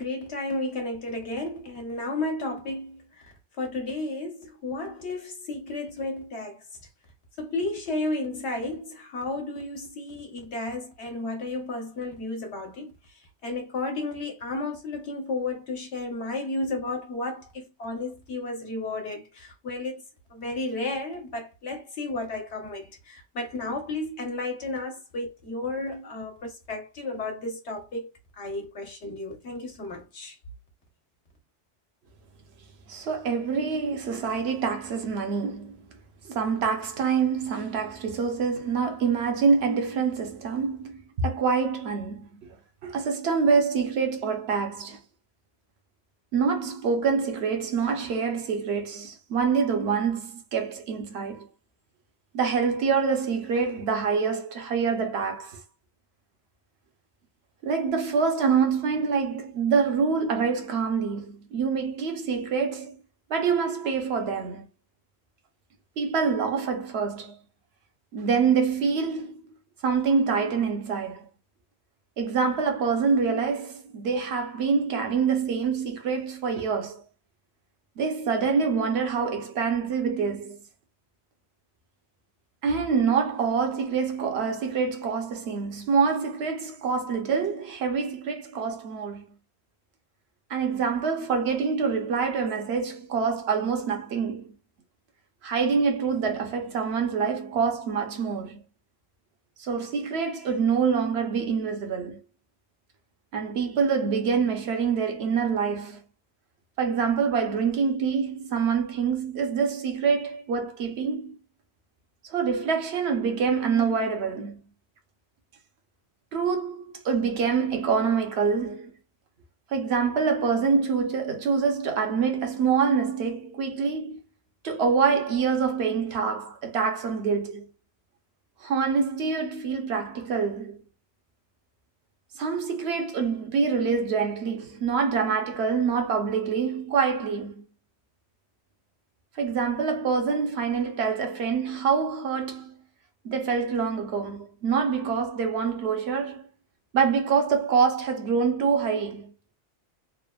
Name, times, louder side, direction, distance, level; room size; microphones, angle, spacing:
voice 1, 0.0-6.6 7.4-20.0 20.3-28.1 28.4-30.4, left 2 dB, 65° left, 1.3 m, -33 dB
voice 2, 32.9-35.9 36.3-42.6 42.8-45.0 46.3-51.5 52.3-55.6 57.6-63.0 63.3-64.7 66.0-67.4 68.1-69.4 69.8-71.2 72.2-77.0 78.0-80.6 82.6-89.2 90.5-94.6 95.4-98.6 99.6-102.2 103.3-106.0 106.8-111.4 112.2-114.6 116.3-118.9 119.7-124.2 124.6-127.7 128.6-130.8 132.3-137.6 139.4-142.7 143.2-146.5 146.9-149.3, right 5 dB, 65° right, 0.9 m, -26 dB
3.3 x 2.1 x 2.3 m
omnidirectional pair, 1.2 m